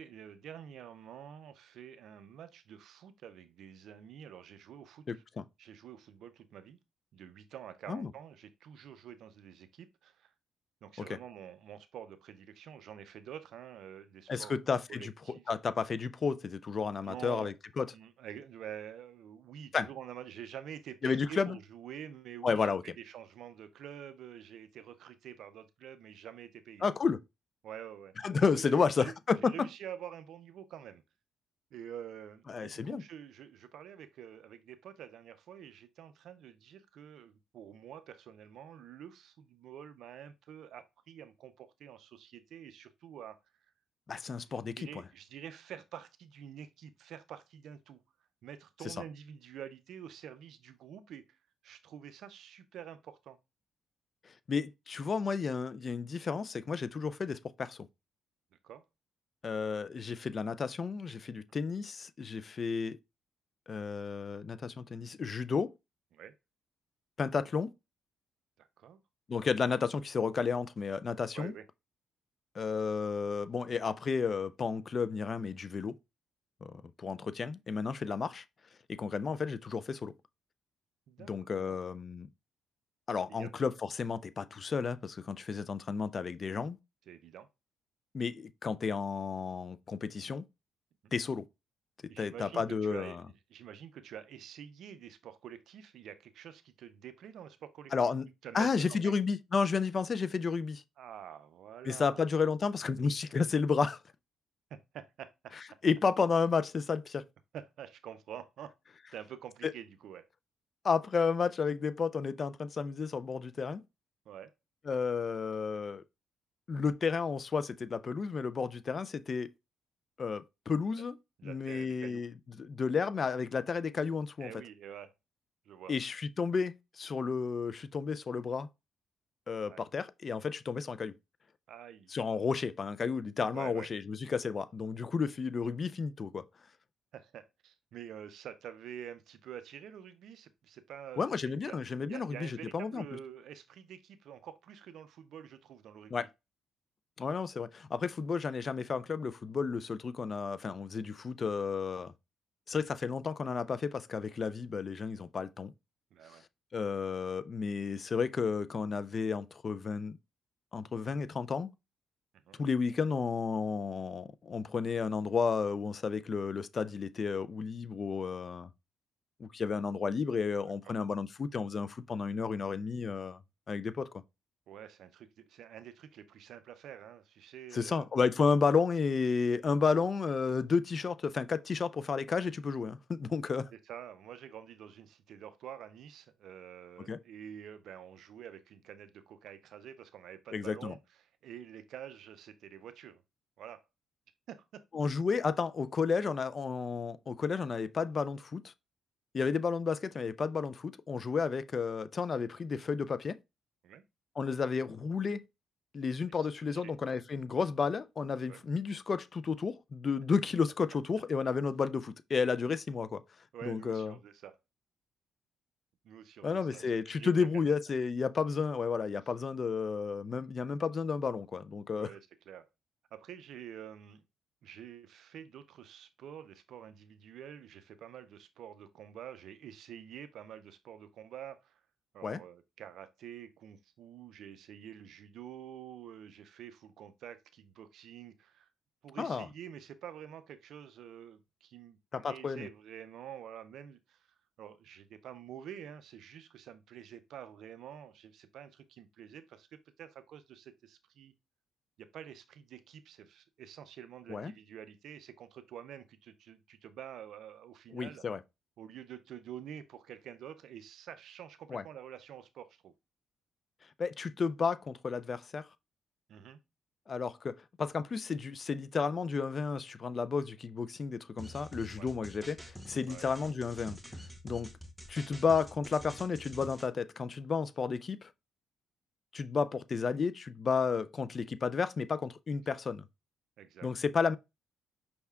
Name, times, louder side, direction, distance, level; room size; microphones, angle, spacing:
voice 1, 0.0-5.2 5.6-6.8 7.1-10.3 10.8-14.6 14.9-15.4 17.0-17.5 17.9-26.9 27.6-28.1 28.6-29.1 29.4-31.0 31.7-43.4 44.8-48.0 48.4-51.4 51.6-53.4 58.6-58.8 66.1-66.3 68.6-69.0 71.3-71.6 81.1-81.8 83.3-83.5 87.1-87.5 91.0-91.1 92.1-93.2 93.5-97.9 98.4-99.1 101.0-102.2 104.7-105.3 107.5-108.7 109.1-110.3 114.3-114.5 121.4-122.2 124.4-125.1 125.7-125.9 129.6-129.8 131.7-132.1 133.5-133.9 137.1-141.8 142.1-146.3 152.7-152.8 156.1-156.4 162.5-162.6 170.8-170.9 174.7-178.1 183.9-191.0 191.4-193.2 193.6-193.8 194.5-194.8 199.4-199.5 203.8-204.0 206.3-206.5 206.7-206.9 208.5-208.6 212.6-212.8 213.5-214.6 216.0-217.8 222.0-222.7 223.1-224.2 224.6-231.8 232.1-238.7 239.0-244.3 244.6-251.3 252.0-258.2 258.8-262.9 266.3-266.6 272.0-272.1 273.1-273.3 282.7-282.8 283.6-283.9, right 9 dB, 75° right, 0.4 m, -48 dB
voice 2, 5.1-5.4 7.9-8.1 14.3-15.1 15.5-17.9 19.7-19.9 21.0-21.6 22.4-22.8 26.8-27.2 28.2-29.5 32.5-33.0 44.1-44.9 48.9-49.0 54.5-57.8 59.4-63.0 63.7-65.7 67.2-67.7 69.3-71.5 72.6-75.9 76.6-78.4 78.9-80.1 81.3-82.3 83.1-86.8 88.1-90.4 91.1-91.4 92.2-93.2 97.9-98.3 98.5-100.8 101.8-104.0 105.8-107.2 109.6-109.7 110.8-113.8 114.9-116.0 116.7-119.5 120.2-121.2 121.4-122.3 122.6-124.5 125.9-128.7 129.5-131.1 132.1-136.4 141.2-143.0 146.1-146.3 147.2-152.1 152.7-155.7 156.7-160.2 160.7-161.7 162.6-168.7 169.4-173.4 173.7-174.1 177.7-183.7 187.1-187.2 190.5-190.9 194.9-198.7 199.3-203.4 204.4-205.4 205.9-213.2 213.6-214.1 216.4-222.1 232.2-232.4 239.2-239.5 242.1-242.7 254.3-254.5 257.9-258.4 261.7-261.8 264.0-265.7 267.1-274.0 274.4-274.7 275.1-278.3 279.3-283.0 283.8-284.4, left 5 dB, 40° left, 0.3 m, -32 dB
sound 1, 271.4-276.9, equal, ahead, 0.7 m, -47 dB
5.4 x 3.4 x 2.2 m
cardioid pair, 90°, 0 cm